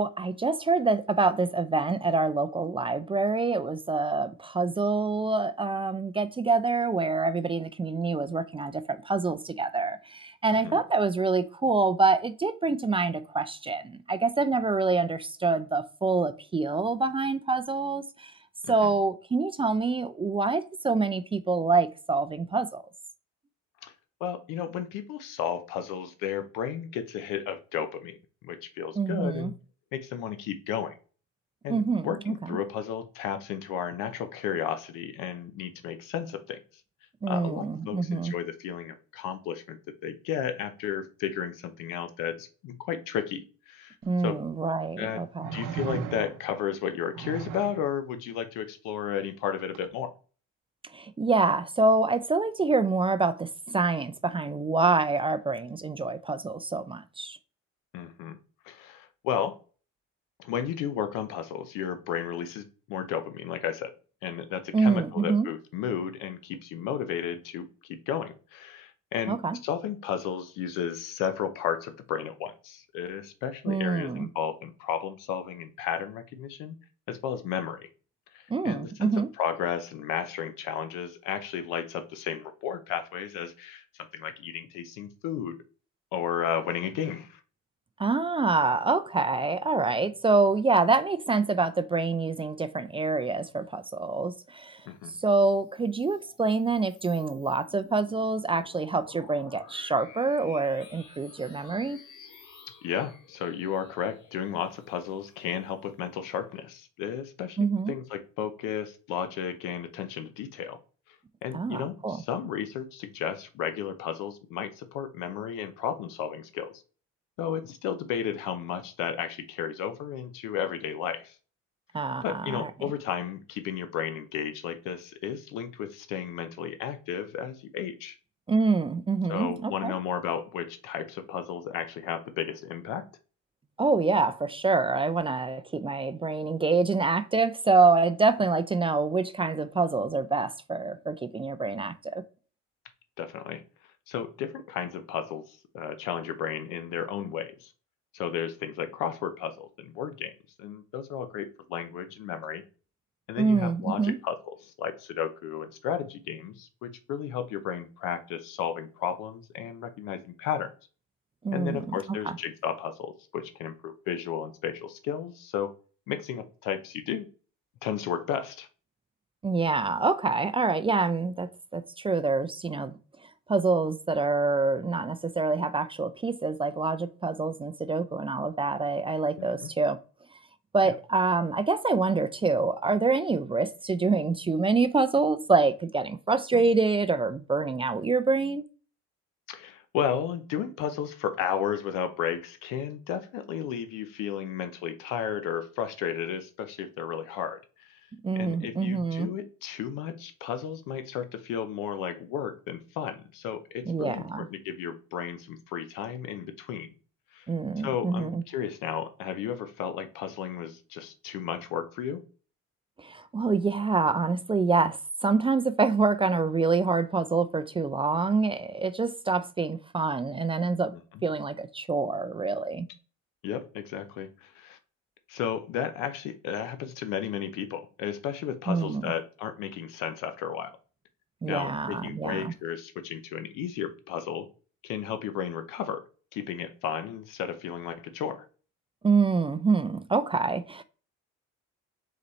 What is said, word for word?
Well, I just heard that about this event at our local library. It was a puzzle um, get together where everybody in the community was working on different puzzles together. And I thought that was really cool, but it did bring to mind a question. I guess I've never really understood the full appeal behind puzzles. Mhm. So, can you tell me why do so many people like solving puzzles? Well, you know, when people solve puzzles, their brain gets a hit of dopamine, which feels good and Mm-hmm. makes them want to keep going. And Mm-hmm. working Okay. through a puzzle taps into our natural curiosity and need to make sense of things. Uh, a lot of folks Mm-hmm. enjoy the feeling of accomplishment that they get after figuring something out that's quite tricky. So, Mm, right. uh, do you feel like Okay. that covers what you're curious about, or would you like to explore any part of it a bit more? Yeah, so I'd still like to hear more about the science behind why our brains enjoy puzzles so much. hmm Well, when you do work on puzzles, your brain releases more dopamine, like I said, and that's a chemical that Mm-hmm. boosts mood and keeps you motivated to keep going. And Okay. solving puzzles uses several parts of the brain at once, especially areas Mm. involved in problem solving and pattern recognition, as well as memory. And the Mm. sense of Mm-hmm. progress and mastering challenges actually lights up the same reward pathways as something like eating tasting food or uh, winning a game. Ah, okay. All right. So, yeah, that makes sense about the brain using different areas for puzzles. Mhm. So, could you explain then if doing lots of puzzles actually helps your brain get sharper or improves your memory? Yeah, so you are correct. Doing lots of puzzles can help with mental sharpness, especially for Mm-hmm. things like focus, logic, and attention to detail. And, you Ah, know, cool. some research suggests regular puzzles might support memory and problem solving skills. Though it's still debated how much that actually carries over into everyday life. But, you Ah, know, all right. over time, keeping your brain engaged like this is linked with staying mentally active as you age. Mm, mm-hmm. So, want to Okay. know more about which types of puzzles actually have the biggest impact? Oh, yeah, for sure. I want to keep my brain engaged and active. So I definitely like to know which kinds of puzzles are best for for keeping your brain active. Definitely. So, different kinds of puzzles uh, challenge your brain in their own ways. So, there's things like crossword puzzles and word games, and those are all great for language and memory. And then you have Mm, logic hmm. puzzles like Sudoku and strategy games, which really help your brain practice solving problems and recognizing patterns. And then, of Mm, course, there's okay. jigsaw puzzles, which can improve visual and spatial skills. So, mixing up the types you do tends to work best. Yeah. Okay. All right. Yeah. um, that's that's true. There's you know puzzles that are not necessarily have actual pieces like logic puzzles and Sudoku and all of that. I, I like those Mhm. too. Yeah. But um, I guess I wonder too, are there any risks to doing too many puzzles, like getting frustrated or burning out your brain? Well, doing puzzles for hours without breaks can definitely leave you feeling mentally tired or frustrated, especially if they're really hard. And Mm, if you do mhm. it too much, puzzles might start to feel more like work than fun. So it's really Yeah. important to give your brain some free time in between. Mm, So I'm mhm. curious now, have you ever felt like puzzling was just too much work for you? Well, yeah, honestly, yes. Sometimes if I work on a really hard puzzle for too long, it just stops being fun and then ends up Mhm. feeling like a chore, really. Yep, exactly. So that actually that happens to many, many people, especially with puzzles Mm, that aren't making sense after a while. Now, yeah, taking yeah. breaks or switching to an easier puzzle can help your brain recover, keeping it fun instead of feeling like a chore. Mhm. Okay.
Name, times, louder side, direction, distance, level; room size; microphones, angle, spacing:
voice 1, 0.0-18.3 18.7-22.8 29.0-29.5 31.7-32.3 37.2-38.3 44.0-45.5 50.9-57.4 64.7-65.5 69.3-69.6 73.7-74.3 78.5-79.3 88.0-94.8 95.1-102.0 107.6-107.9 111.5-112.2 121.9-122.9 128.5-129.9 133.8-142.2 153.4-154.2 161.4-161.8 162.3-162.4 169.4-173.0 173.5-180.0 180.7-188.7 198.2-199.3 203.9-204.5 207.5-208.4 213.0-220.9 221.2-222.9 228.7-229.1 231.4-232.5 239.0-240.8, right 4 dB, 20° right, 0.3 m, -26 dB
voice 2, 24.2-28.2 28.4-29.5 29.9-30.9 31.6-36.6 37.3-44.0 44.2-44.4 45.0-45.2 45.5-50.1 57.9-58.4 58.6-59.6 60.4-63.9 64.2-69.4 69.6-76.8 77.1-77.9 78.3-79.1 79.4-85.6 86.1-87.4 94.9-95.2 102.8-107.6 107.9-110.8 111.4-116.7 117.4-121.4 122.2-128.2 129.3-133.0 143.2-143.6 144.1-147.7 148.1-150.3 150.6-152.6 153.3-160.7 161.5-165.7 166.1-167.3 167.8-168.7 179.4-179.7 186.5-186.6 189.5-198.0 198.3-206.9 207.3-207.5 207.8-212.2 221.1-221.2 223.4-224.8 225.3-230.7 231.5-234.5 234.8-236.0 236.3-238.4, left 9 dB, 85° left, 0.6 m, -33 dB
sound 1, 44.0-44.1 45.4-46.6 47.1-47.8 49.7-49.9, right 7 dB, 75° right, 0.6 m, -35 dB
sound 2, 95.3-106.2, left 5 dB, 70° left, 1.4 m, -53 dB
4.1 x 4.0 x 3.1 m
cardioid pair, 85°, 32 cm